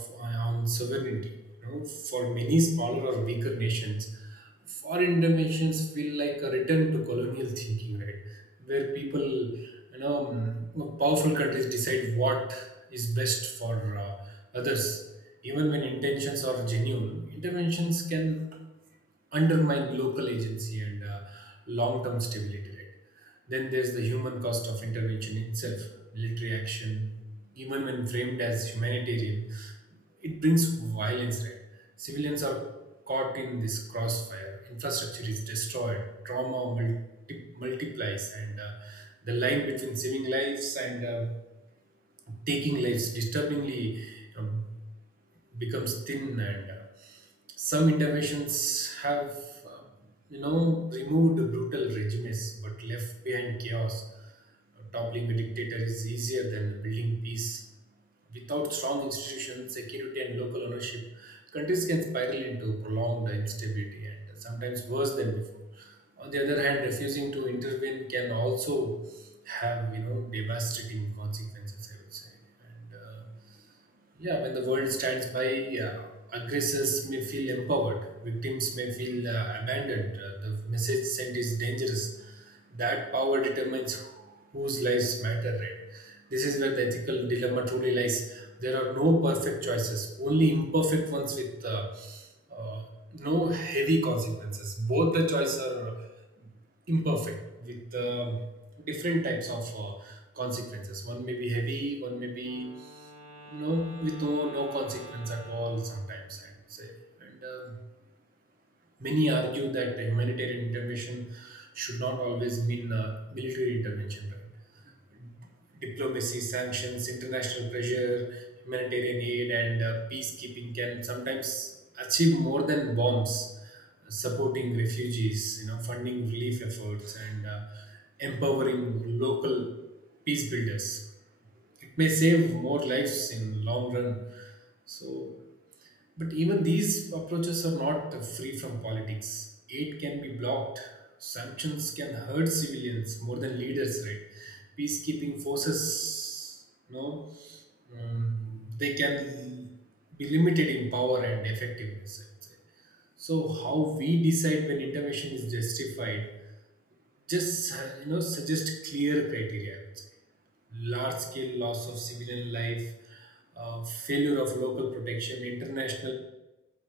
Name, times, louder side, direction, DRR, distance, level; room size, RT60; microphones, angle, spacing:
voice 1, 0.0-1.3 1.6-15.0 15.4-18.5 19.3-22.8 23.2-25.9 26.1-27.1 27.6-29.8 30.2-32.6 33.1-37.0 37.3-41.3 42.3-44.8 45.5-47.3 47.6-49.8 50.3-54.0 54.8-57.6 58.3-65.4 65.7-72.3 72.6-73.6 74.2-96.1 96.9-98.4 98.8-103.1 103.5-106.9 107.2-107.8 109.0-114.5 115.2-115.3 115.7-129.7 130.3-131.0 131.8-134.5 134.9-135.3 136.2-140.9 141.2-146.6 146.9-147.6 147.9-149.7 150.1-152.5 153.2-156.3 157.3-159.8 160.7-166.1, right 1 dB, 45° right, 2 dB, 0.9 m, -30 dB
Wind instrument woodwind instrument, 102.4-106.5, equal, 85° right, 2.5 m, -48 dB
8.5 x 3.8 x 6.6 m, 0.98 s
head